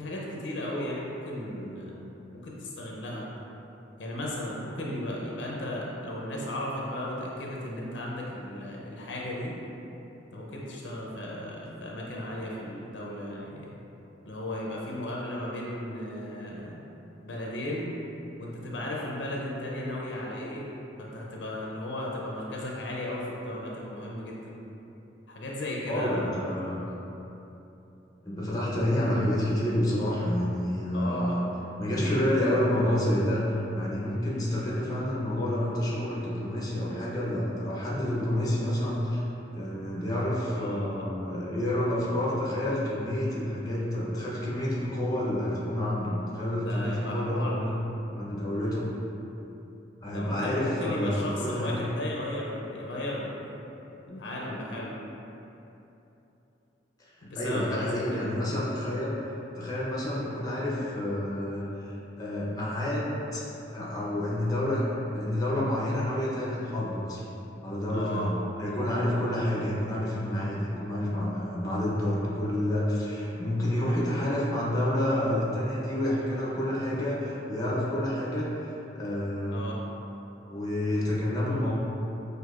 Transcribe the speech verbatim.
حاجات كتيرة أوي يعني ممكن ممكن تستغلها. يعني مثلا ممكن يبقى يبقى أنت لو الناس عرفت بقى واتأكدت إن أنت عندك ال- الحاجة دي، أنت ممكن تشتغل في في أماكن عالية في الدولة يعني. اللي هو يبقى في مقابلة ما بين آه، بلدين، وأنت تبقى عارف البلد التانية ناوية على إيه، فأنت هتبقى اللي هو هتبقى مركزك عالي أوي في الدولة، هتبقى مهم جدا. حاجات زي اه كده. انت انت فتحت عيني على حاجات كتير بصراحة يعني. آه، آه ما جاش في بالي قوي موضوع زي ده. يعني ممكن نستغل فعلا الموضوع لو انت شغل دبلوماسي او حاجة، لو لو حد دبلوماسي مثلا آه، بيعرف آه، يقرا الافكار. تخيل كمية الحاجات، تخيل كمية القوة اللي هتكون عنده، تخيل ده كمية هيبقى القوة حوار ده. عند دولته. طب هيبقى تخيل عارف ممكن يبقى آه، الشخص كل حاجة. الواحد ده يغير يغير العالم بحاله، ايوه بسبب ده حاجة زي حقيقي. يعني كده. مثلا تخيل تخيل مثلا تكون عارف آه، آه، ميعاد، او ان دولة ان دولة معينة ناوية تعمل حرب مثلا على دولة تانية. اه، هيكون عارف كل حاجة، هيكون عارف الميعاد، هيكون عارف مع- ميعاد الضرب، كل ممكن يروح يتحالف مع الدولة التانية دي ويحكي لها كل حاجة ويعرف كل حاجة، آه، اه، ويتجنبوا الموضوع.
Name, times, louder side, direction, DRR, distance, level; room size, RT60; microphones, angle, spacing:
voice 1, 0.0-1.9 2.3-3.3 4.0-9.6 10.3-13.7 14.3-16.8 17.2-17.9 18.4-20.7 21.0-24.5 25.3-26.4 30.9-31.4 40.6-41.1 46.6-47.7 48.6-48.8 50.1-53.6 54.1-54.9 57.2-58.3 67.9-68.3 79.5-79.8, left 1 dB, 80° left, -3 dB, 0.6 m, -35 dB
voice 2, 25.9-26.8 28.2-31.4 31.8-39.2 39.5-47.8 48.2-48.9 50.0-51.8 57.0-59.1 59.5-63.4 63.7-64.8 65.1-67.2 67.6-68.3 68.6-79.6 80.4-81.7, left 1 dB, 20° left, -6 dB, 0.8 m, -29 dB
6.1 x 2.6 x 2.4 m, 3.0 s
head